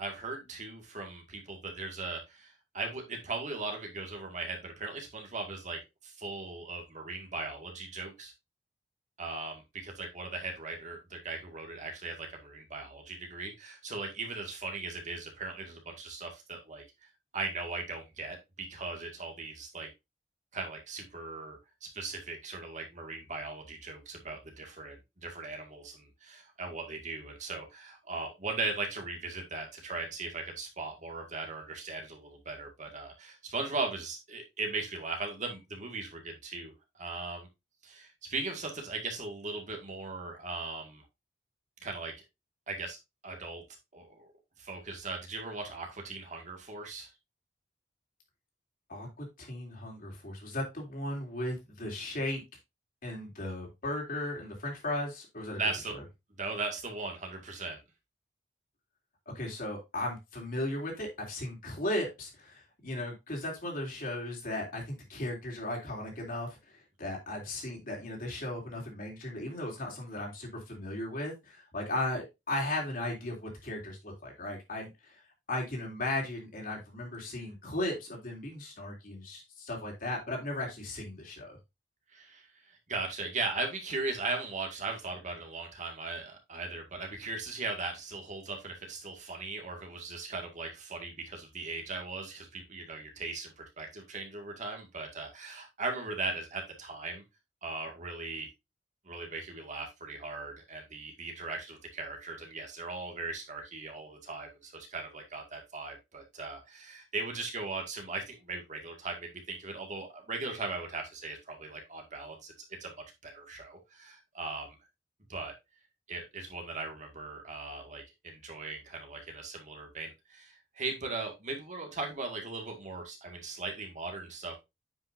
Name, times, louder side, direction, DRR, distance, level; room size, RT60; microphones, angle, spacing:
voice 1, 0.0-8.3 9.2-16.8 17.3-19.9 20.5-37.5 37.8-41.0 41.8-42.1 42.7-43.0 43.2-43.6 43.9-44.2 44.6-47.1 55.6-55.9 56.4-57.8 82.1-97.2 97.6-98.5 99.1-112.5 112.8-112.9 113.2-114.7 115.3-115.5 116.1-124.5, right 3 dB, 45° right, 2 dB, 2.1 m, -38 dB
voice 2, 48.9-52.4 53.0-55.6 55.9-56.0 59.3-75.2 75.5-81.6, left 1 dB, 50° left, -1 dB, 3.3 m, -36 dB
9.5 x 5.8 x 2.7 m, 0.22 s
head